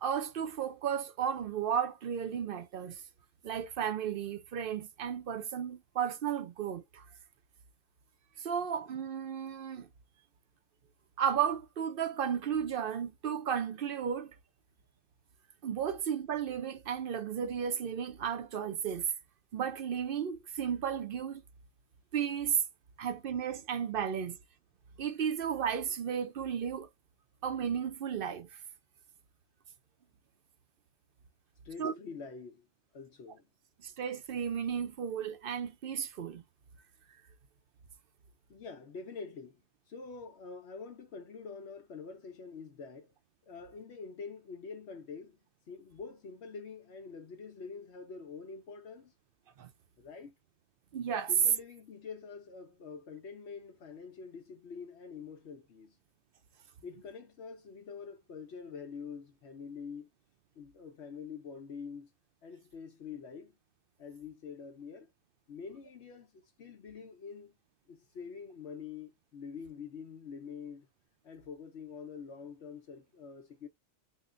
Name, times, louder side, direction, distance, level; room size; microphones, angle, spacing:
voice 1, 0.0-3.0 3.4-7.0 8.4-9.9 11.2-14.3 15.6-19.1 19.5-21.4 22.1-22.6 23.0-24.4 25.0-26.9 27.4-28.5 31.8-31.9 33.8-36.4 49.6-49.7 50.9-51.3, right 8 dB, 60° right, 0.6 m, -34 dB
voice 2, 31.6-32.7 32.9-33.5 38.5-39.6 39.9-43.1 43.5-49.1 50.0-50.3 51.3-56.0 56.8-60.1 60.6-62.1 62.4-63.6 64.0-65.1 65.5-67.6 67.9-70.9 71.2-73.7, left 5 dB, 65° left, 0.9 m, -46 dB
3.7 x 2.1 x 3.6 m
omnidirectional pair, 1.3 m